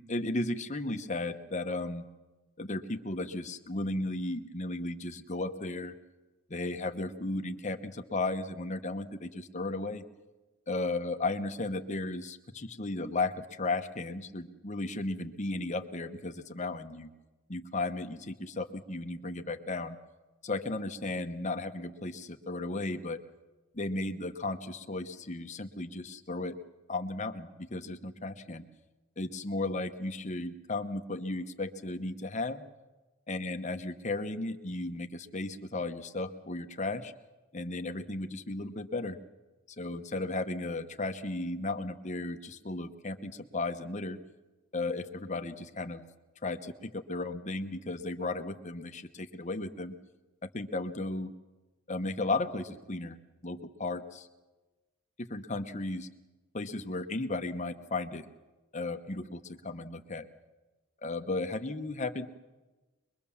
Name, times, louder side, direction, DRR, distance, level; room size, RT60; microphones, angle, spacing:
voice 1, 0.0-2.1 2.6-5.9 6.5-10.0 10.7-17.1 17.5-20.0 20.4-23.2 23.7-26.5 26.9-28.6 29.2-32.6 33.3-37.1 37.5-39.2 39.8-44.2 44.7-46.1 46.4-49.9 50.4-51.3 51.9-53.2 53.4-54.3 55.2-56.1 56.5-58.3 58.7-60.2 61.0-62.3, left 2 dB, 30° left, 7 dB, 0.9 m, -35 dB
22.5 x 22.0 x 7.1 m, 1.2 s
head